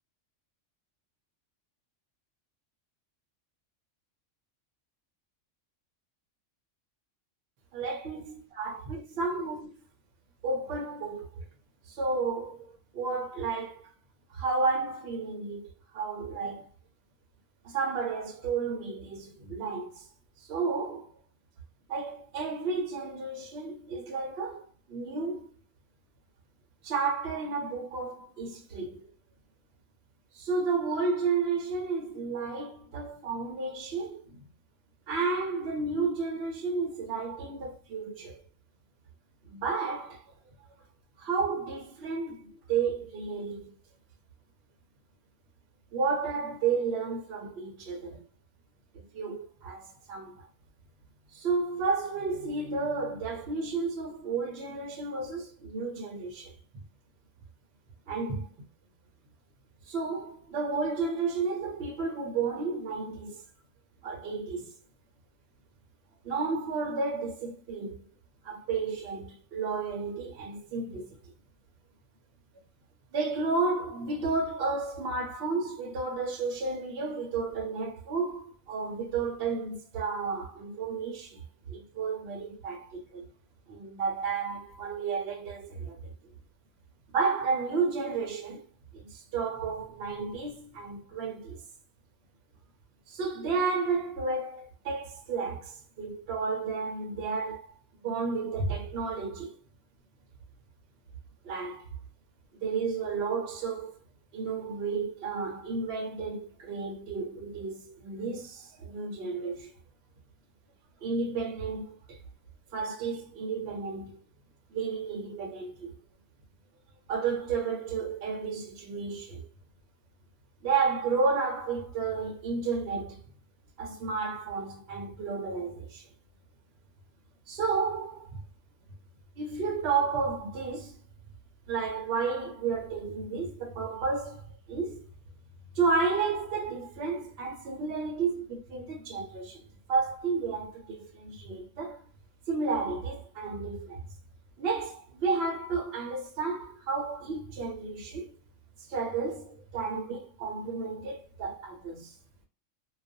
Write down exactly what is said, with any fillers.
Let me start with some open book. So, what like how I'm feeling it, how like somebody has told me these lines. So, like every generation is like a new chapter in a book of history. So, the old generation is like the foundation, and the new generation is writing the future. But how different they really, what are they learn from each other, if you ask someone. So first we'll see the definitions of old generation versus new generation. And so the old generation is the people who born in nineties or eighties, known for their discipline, a patient, loyalty and simplicity. They grew without a smartphones, without a social media, without a network, or without an Insta information. It was very practical. In that time, it only a letters and everything. But the new generation, it's talk of nineties and twenties. So they are the twe- tech slacks. We told them they are born with the technology plant. There is a lots of innovate, uh, invented creativities in this new generation. Independent, first is independent, living independently, adaptable to every situation. They have grown up with the internet, uh, smartphones, and globalization. So, if you talk of this, like why we are taking this, the purpose is to highlight the difference and similarities between the generations. First thing we have to differentiate the similarities and difference. Next, we have to understand how each generation struggles can be complemented the others.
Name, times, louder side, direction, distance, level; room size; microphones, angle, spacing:
voice 1, 7.7-9.7 10.4-11.4 11.9-13.9 14.3-15.7 15.9-16.7 17.6-20.1 20.4-21.1 21.9-25.5 26.8-29.1 30.3-34.4 35.1-38.4 39.5-40.2 41.2-43.7 45.9-48.2 49.1-50.5 51.3-56.5 58.1-58.5 59.9-63.4 64.0-64.7 66.2-68.0 68.4-71.2 73.1-83.3 83.7-86.1 87.1-88.7 88.9-91.6 93.1-97.8 98.0-99.6 101.4-101.8 102.6-104.0 104.3-109.7 111.0-112.2 112.7-114.2 114.7-115.9 117.1-119.5 120.6-123.2 123.8-126.0 127.5-128.4 129.4-131.0 131.7-135.1 135.7-139.6 139.9-142.1 142.5-144.0 144.6-148.3 148.9-152.1, right 4 dB, 60° right, 0.8 m, -32 dB
2.4 x 2.2 x 2.6 m
omnidirectional pair, 1.3 m